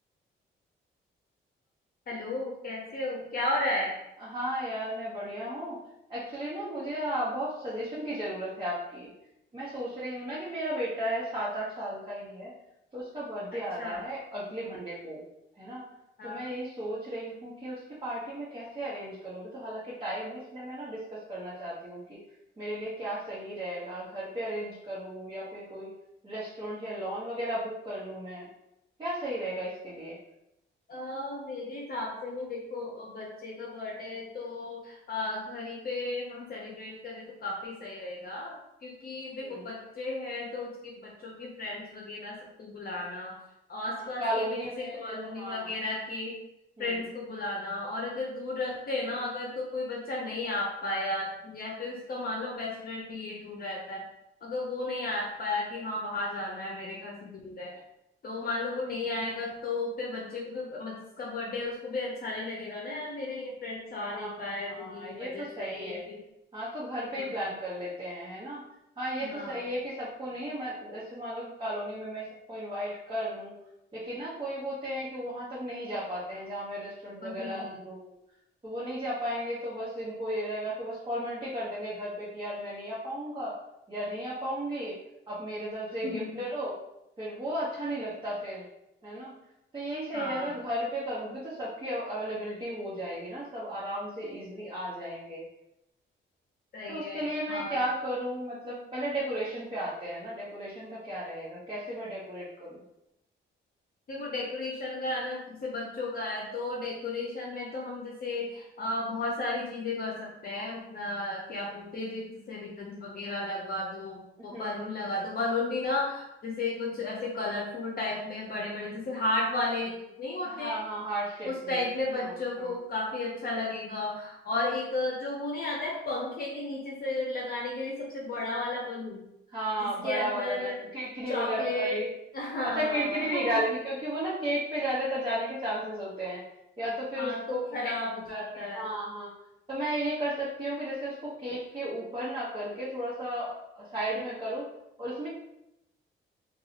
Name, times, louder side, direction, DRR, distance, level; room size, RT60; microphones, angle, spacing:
voice 1, 2.1-3.9 13.8-14.0 16.2-16.4 30.9-38.5 38.8-43.3 43.7-46.4 46.8-54.1 54.4-57.7 58.2-66.2 67.1-67.5 69.2-69.7 77.2-77.8 86.0-86.4 90.1-90.5 96.7-97.8 104.1-120.8 121.4-129.2 129.8-130.8 131.3-132.0 132.3-133.6 137.1-138.8, left 2 dB, 45° left, -3 dB, 0.7 m, -34 dB
voice 2, 4.2-5.8 6.1-9.1 9.5-12.5 12.9-15.2 15.6-15.8 16.2-22.2 22.6-25.9 26.2-28.5 29.0-30.2 39.4-39.7 44.2-45.7 46.8-47.0 64.1-66.0 66.5-68.6 69.0-73.5 73.9-78.1 78.6-83.6 83.9-85.0 85.3-86.8 87.2-88.6 89.0-89.3 89.7-95.4 96.9-102.8 114.5-114.8 120.4-121.8 122.2-122.7 129.5-132.1 132.6-136.4 136.8-137.8 138.3-139.3 139.7-144.7 145.0-145.3, right 1 dB, 25° right, -8 dB, 1.0 m, -34 dB
2.7 x 2.3 x 4.0 m, 0.85 s
cardioid pair, 90°, 20 cm